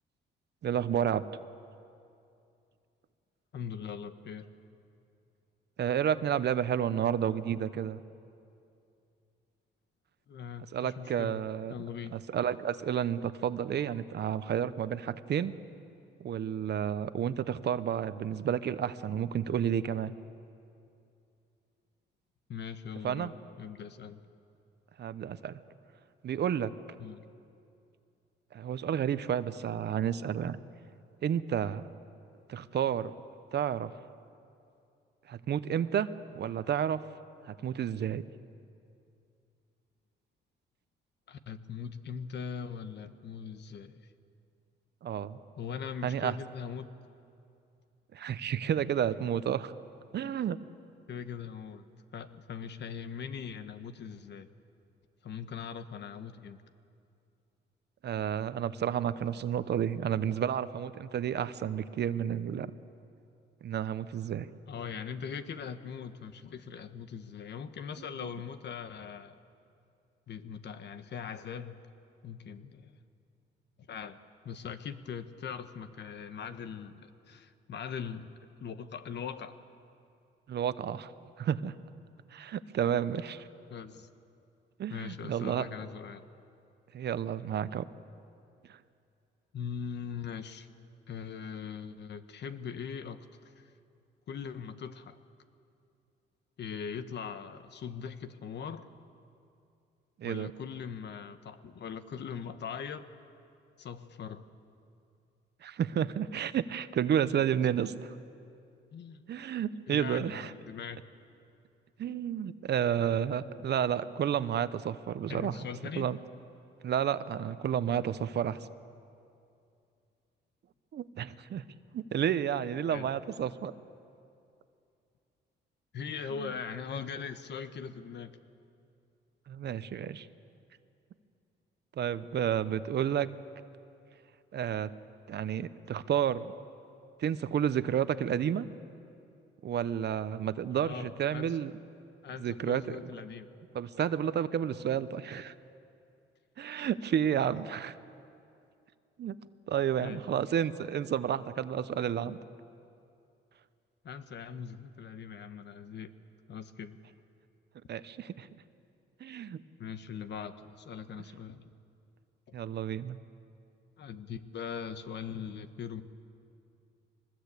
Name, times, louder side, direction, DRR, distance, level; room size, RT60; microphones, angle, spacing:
voice 1, 0.6-1.3 5.8-8.0 10.7-11.7 12.1-15.5 16.2-20.1 23.0-23.3 25.0-25.6 26.2-26.7 28.5-30.6 31.2-31.9 32.5-33.1 33.5-33.9 35.3-37.0 37.5-38.2 45.0-45.4 46.0-46.4 48.1-49.7 50.1-50.6 58.0-62.7 63.6-64.5 80.5-81.1 81.4-81.7 82.3-83.5 84.8-85.7 86.9-87.8 88.7-88.8 100.2-100.5 105.6-108.2 109.3-110.5 112.0-115.6 116.0-116.2 116.8-118.6 120.9-121.6 121.9-123.7 126.4-126.5 129.5-130.3 132.0-133.3 134.5-134.9 135.3-136.5 137.2-138.7 139.6-141.7 142.4-142.8 143.7-145.5 146.6-147.9 149.2-149.4 149.7-152.4 157.9-158.5 159.2-159.6 162.5-163.2, right 9 dB, 60° right, 14 dB, 0.9 m, -31 dB
voice 2, 3.5-4.5 10.3-11.4 11.7-12.1 22.5-24.2 27.0-27.3 41.3-44.1 45.6-46.9 51.1-51.9 52.1-54.5 55.2-56.6 64.7-69.4 70.3-71.8 72.2-73.0 73.8-74.2 74.4-78.3 78.6-79.6 83.7-84.1 84.9-86.2 89.5-90.7 91.1-93.7 94.3-95.2 96.6-98.9 100.2-103.1 103.8-104.5 108.9-109.2 109.9-111.0 115.3-116.1 122.9-123.1 123.4-123.5 125.9-128.4 140.8-141.6 142.2-143.5 150.0-150.2 154.0-156.1 156.5-157.0 159.8-161.7 162.5-162.6 164.0-166.0, left 7 dB, 60° left, 10 dB, 1.2 m, -41 dB
23.5 x 20.0 x 8.3 m, 2.5 s
cardioid pair, 90°, 20 cm